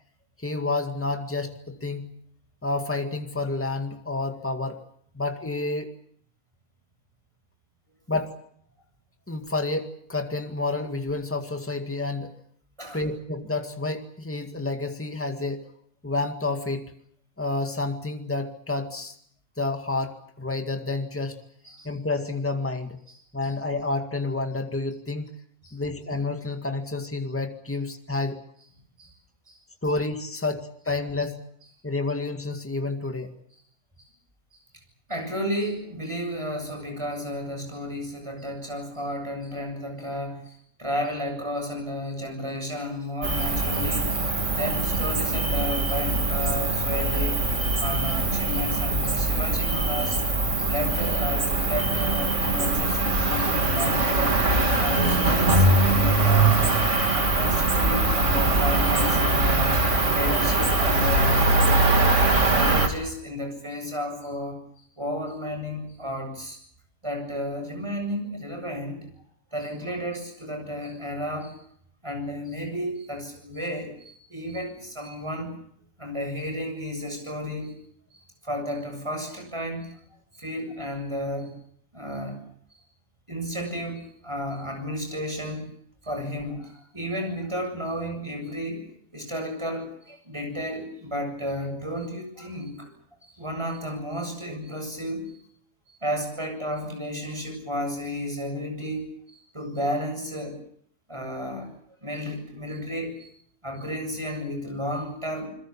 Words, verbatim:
He was not just think, uh, fighting for land or power, but a but mm, for a certain moral visuals of society and praise. That's why his legacy has a warmth of it, uh, something that touches the heart rather than just impressing the mind. And I often wonder, do you think this emotional connection is what gives has stories such timeless revolutions even today? I truly believe uh, so because uh, the stories, the touch of heart and trend, the tra- travel across and uh, generation more naturally than stories and uh, bind uh, solely on uh, achievements and uh, Shivaji has left uh, reflect uh, conversations that uh, resonates with the authenticity and the kindness and uh, leadership and uh, courageous in the face of uh, overwhelming odds that uh, remaining relevant that relates to that uh, era and uh, maybe that's where even someone and uh, hearing is a story for that first time feel and the uh, incentive uh, administration for him, even without knowing every historical detail. But uh, don't you think one of the most impressive aspect of relationship was his ability to balance uh, uh, mil- military aggression with long-term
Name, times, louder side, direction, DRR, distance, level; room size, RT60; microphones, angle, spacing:
voice 1, 0.4-2.1 2.6-4.8 5.1-5.9 8.1-8.3 9.3-12.3 12.9-15.7 16.0-16.9 17.4-19.1 19.6-21.4 21.8-23.0 23.3-25.3 25.7-28.4 29.8-31.4 31.8-33.3, left 3 dB, 10° left, 5 dB, 2.0 m, -29 dB
voice 2, 35.1-50.2 50.6-56.7 57.1-61.5 62.2-64.6 65.0-66.6 67.0-69.1 69.5-71.6 72.0-75.5 76.0-77.8 78.1-80.0 80.3-81.5 81.9-82.4 83.3-85.7 86.0-88.8 89.1-92.9 93.2-95.4 95.9-100.6 101.1-103.3 103.6-105.5, equal, 20° right, 4 dB, 7.6 m, -32 dB
Cricket, 43.2-62.9, right 2 dB, 50° right, 3.0 m, -22 dB
28.5 x 21.5 x 7.3 m, 0.66 s
omnidirectional pair, 1.6 m